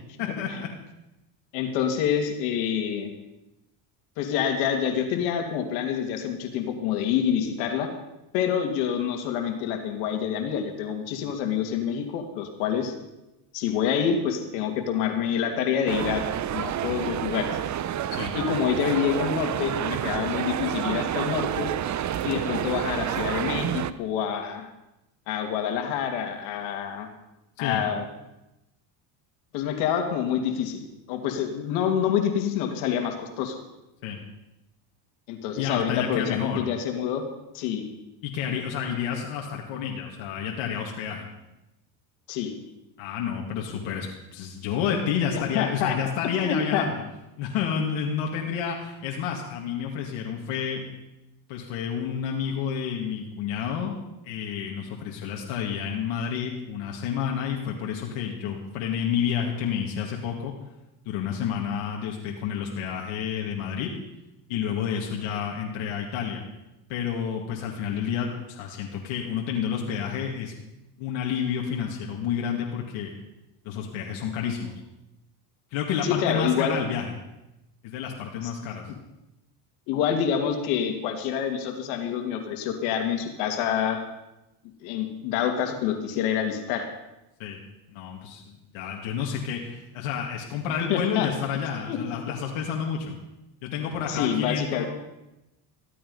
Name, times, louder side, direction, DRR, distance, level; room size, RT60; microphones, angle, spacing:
voice 1, 0.2-0.7 18.1-18.3 27.6-27.8 34.0-34.2 35.6-36.6 38.2-41.3 43.0-47.0 47.4-50.8 51.5-54.0 54.2-60.5 61.1-63.9 64.5-66.4 66.9-70.5 71.0-73.1 73.6-74.8 75.7-77.1 77.8-78.9 87.4-87.6 87.9-93.1 93.6-94.9, left 7 dB, 70° left, -1 dB, 2.3 m, -30 dB
voice 2, 1.5-3.1 4.2-7.9 8.3-12.9 13.5-16.2 16.5-17.6 18.3-21.7 22.2-24.7 25.3-27.1 27.6-28.0 29.5-33.6 35.3-37.2 37.5-37.8 42.3-42.5 45.3-46.0 46.4-46.9 76.0-76.8 78.4-78.5 79.9-84.0 84.8-86.9 90.9-91.3 91.8-92.0 94.1-94.9, left 8 dB, 85° left, 5 dB, 2.4 m, -27 dB
sound 1, 15.9-23.9, right 11 dB, 35° right, 0.7 m, -29 dB
15.0 x 13.0 x 5.5 m, 0.94 s
supercardioid pair, 105°, 50 cm